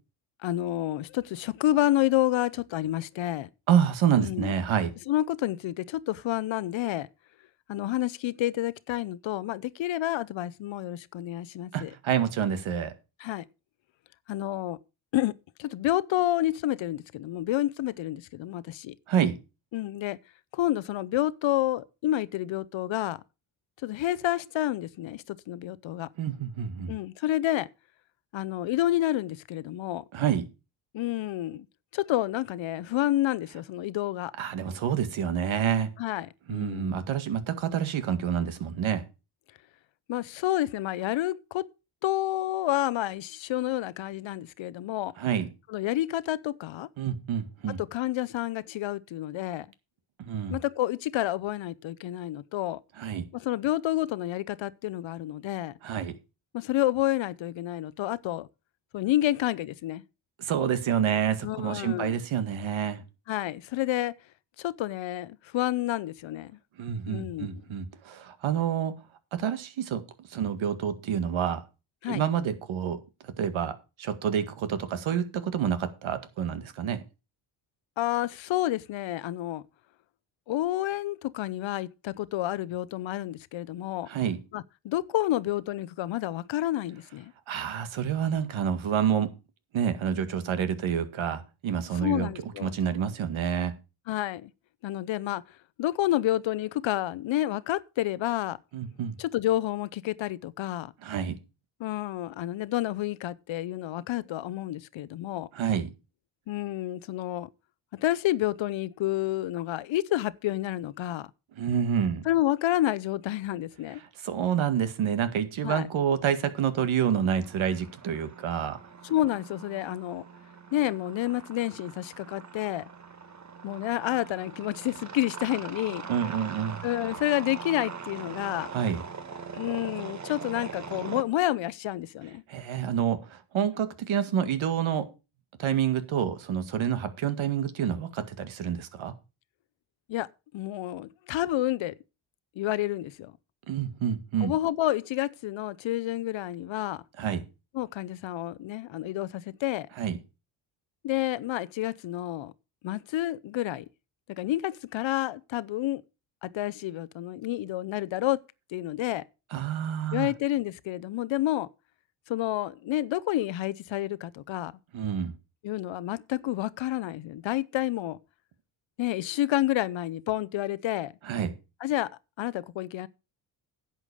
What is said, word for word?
あの、一つ職場の移動がちょっとありまして、ああ、そうなんでうん、すね。はい。そのことについてちょっと不安なんで、あの、お話聞いていただきたいのと、まあ、できればアドバイスもよろしくお願いしまあ、す。はい、もちろんです。はい。あの、ちょっと病棟に勤めてるんですけども病院に勤めてるんですけども、私。はい。うん、で、今度その病棟今行ってる病棟が、ちょっと閉鎖しちゃうんですね、一つの病棟が。ふんふんふんふん。うん、それで、あの、異動になるんですけれども、はい。うん、ちょっとなんかね、不安なんですよ、その移動が。ああ、でもそうですよね。はい。ううん、ん。新しい全く新しい環境なんですもんね。ま、そうですね、ま、やることは、ま、一緒のような感じなんですけれども、はい。そのやり方とか、うんうんうん。あと患者さんが違うっていうので、うん。またこう一から覚えないといけないのと、はい。ま、その病棟ごとのやり方っていうのがあるので、はい。ま、それを覚えないといけないのと、あと、そう人間関係ですね。そうですよね。そうこも心配ん。ですよね。はい、それでちょっとね、不安なんですよね。うんうんううん。んうん。あの、新しいそその病棟っていうのは、はい。今までこう、例えばショットで行くこととか、そういったこともなかったところなんですかね？ああ、そうですね。あの、応援とかには行ったことはある病棟もあるんですけれども、はい。ま、どこの病棟に行くかまだわからないんですね。ああ、それはなんかあの不安もね、あの助長されるというか、今そういうおそうなんですよ。気お気持ちになりますよね。はい。なので、まあ、どこの病棟に行くかね、分かってれば、うんうん。ちょっと情報も聞けたりとか、はい。うん、あのね、どんな雰囲気かっていうのは分かるとは思うんですけれども、はい。うん、その、新しい病棟に行くのがいつ発表になるのか、うんうん。それも分からない状態なんですね。そうなんですね。なんか一番はい。こう対策の取りようのない辛い時期というか。そうなんですよ。それで、あの、ね、もう年末年始に差し掛かって、もうね、新たな気持ちですっきりしたいのに、うんうんうん。うん、それができないっていうのが、はい。うん、ちょっとなんかこう、ももやもやしちゃうんですよね。へえ、あの、本格的なその移動のタイミングと、その、それの発表のタイミングっていうのは分かってたりするんですか？いや、もう「多分」で言われるんですよ。うんうんうん。ほぼほぼいちがつの中旬ぐらいには、はい。もう患者さんをね、あの、移動させて、はい。で、まあ、いちがつの末ぐらい、だからにがつから多分新しい病棟のに移動になるだろうっていうので言われああ、てるんですけれども、でも、その、ね、どこに配置されるかとかうん。いうのは全くわからないですね。だいたいもう、ね、いっしゅうかんぐらい前にポンって言われて、はい。あ、じゃあ、あなたここに行きな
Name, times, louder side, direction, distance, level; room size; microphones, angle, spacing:
voice 1, 0.4-3.5 4.2-4.5 5.1-7.1 7.7-11.9 13.2-13.4 14.3-14.8 15.1-18.9 19.7-20.2 20.5-23.2 23.8-26.1 26.9-27.7 28.3-30.0 30.9-31.7 31.9-34.3 36.0-36.9 40.1-41.7 42.0-45.1 45.7-46.9 47.7-49.7 50.5-52.8 53.3-55.7 56.5-58.5 58.9-60.0 61.4-62.1 63.3-64.1 64.6-66.5 67.1-67.6 72.0-72.2 78.0-79.6 80.5-84.1 84.5-87.3 91.9-92.7 94.1-94.5 94.8-95.4 95.8-98.6 99.2-100.9 101.8-105.5 106.5-107.5 107.9-111.3 112.2-114.0 115.6-115.9 119.0-120.2 120.7-122.8 123.6-126.1 126.8-128.7 129.5-132.4 140.1-140.3 140.5-141.9 142.6-143.3 144.4-147.0 147.7-149.9 151.0-152.5 152.8-153.9 154.3-156.0 156.4-158.4 158.7-159.2 160.1-161.7 162.3-164.7 165.6-168.2 169.0-171.1 171.8-172.1 172.4-173.1, left 14 dB, 70° left, 0.8 m, -29 dB
voice 2, 3.7-4.9 11.7-12.9 19.1-19.4 26.2-26.9 30.1-30.5 34.4-35.9 36.5-39.0 45.2-45.5 47.0-47.8 50.2-50.6 53.0-53.3 55.8-56.1 60.4-63.0 66.8-69.0 69.3-70.0 70.3-71.6 72.1-73.0 73.4-77.0 84.1-84.4 87.5-89.3 89.7-92.3 92.6-93.8 98.7-99.1 101.0-101.4 105.5-105.9 111.6-112.3 114.2-118.8 126.1-126.8 128.7-129.0 132.5-135.1 135.6-139.1 143.7-144.5 147.2-147.4 150.0-150.2 159.5-160.3 164.9-165.3 171.3-171.5, right 8 dB, 70° right, 1.9 m, -28 dB
sound 1, 117.1-131.2, right 5 dB, 35° right, 1.6 m, -42 dB
11.0 x 8.2 x 4.9 m
cardioid pair, 95°, 48 cm